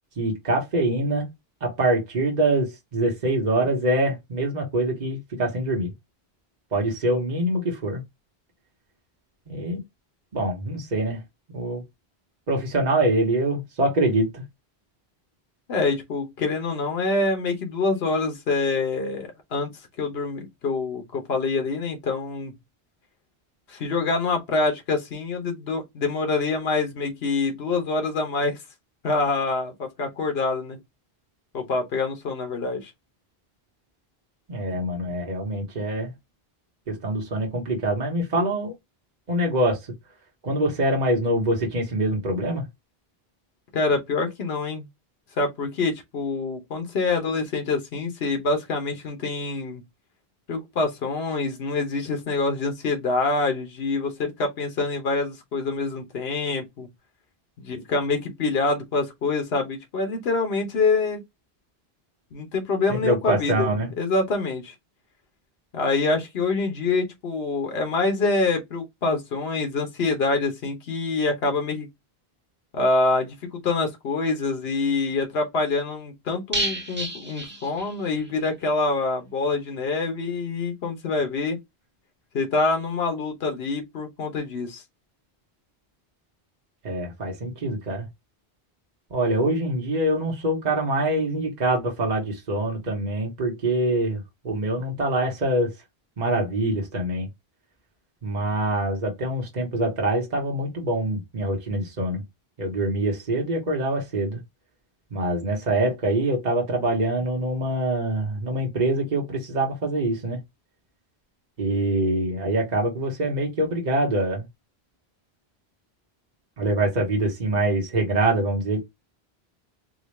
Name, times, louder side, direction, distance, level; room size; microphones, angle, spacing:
voice 1, 0.2-1.3 1.6-5.9 6.7-8.0 9.5-9.8 10.3-11.2 11.5-11.8 12.5-14.4 34.5-36.1 36.9-38.7 39.3-39.8 40.4-42.7 62.9-63.9 86.8-88.1 89.1-95.7 96.2-97.3 98.2-102.2 102.6-104.4 105.1-110.4 111.6-114.5 116.6-118.8, right 1 dB, 45° right, 1.2 m, -24 dB
voice 2, 15.7-19.7 20.0-22.5 23.7-28.6 29.0-30.8 31.5-32.9 34.7-34.8 35.0-35.1 43.7-44.9 45.4-49.8 50.5-56.9 57.6-61.2 62.3-63.7 64.0-64.7 65.7-71.9 72.7-81.6 82.3-84.8, left 3 dB, 75° left, 1.2 m, -26 dB
sound 1, 76.5-78.3 78.6-78.7 79.0-79.1, right 1 dB, 10° right, 1.2 m, -31 dB
3.8 x 2.3 x 3.2 m
omnidirectional pair, 1.0 m